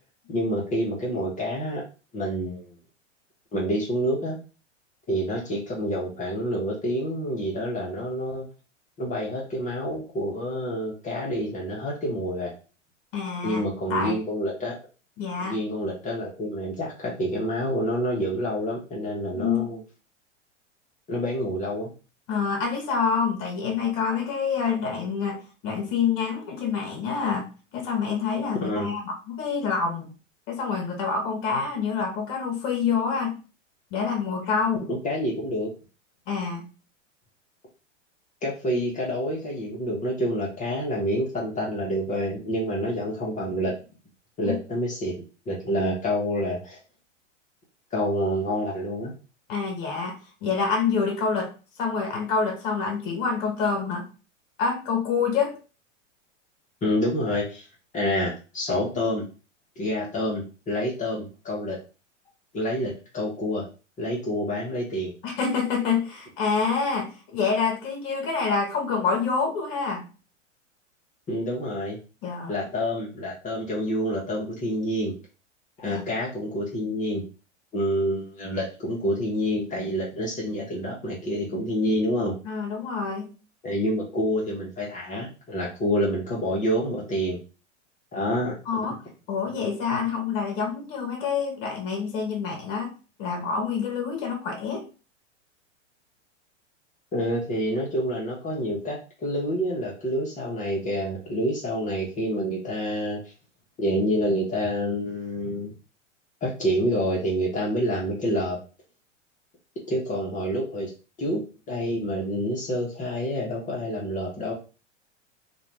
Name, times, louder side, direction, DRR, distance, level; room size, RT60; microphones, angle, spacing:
voice 1, 0.3-1.8 2.1-2.7 3.5-4.4 5.1-8.5 9.0-12.5 13.4-14.8 15.4-19.8 21.1-21.9 28.6-28.9 34.9-35.7 38.4-43.7 44.4-45.1 45.5-46.8 47.9-49.1 56.8-57.7 57.9-59.3 59.8-61.8 62.5-63.7 64.0-65.1 71.3-72.0 72.5-75.2 75.8-77.2 77.7-82.3 83.6-87.4 88.1-88.6 97.1-103.2 103.8-105.7 106.4-108.6 109.9-110.9 111.2-114.5, equal, 20° left, -3 dB, 0.7 m, -28 dB
voice 2, 13.1-13.6 13.9-14.2 15.2-15.6 19.3-19.7 22.3-30.1 30.5-33.4 33.9-34.8 36.3-36.6 44.4-44.6 49.5-51.5 51.8-54.1 54.6-55.6 65.2-70.1 72.2-72.5 75.8-76.1 82.4-83.3 88.7-89.0 89.3-94.9, left 5 dB, 50° left, 3 dB, 0.8 m, -27 dB
2.5 x 2.2 x 3.1 m, 0.34 s
hypercardioid pair, 100°, 37 cm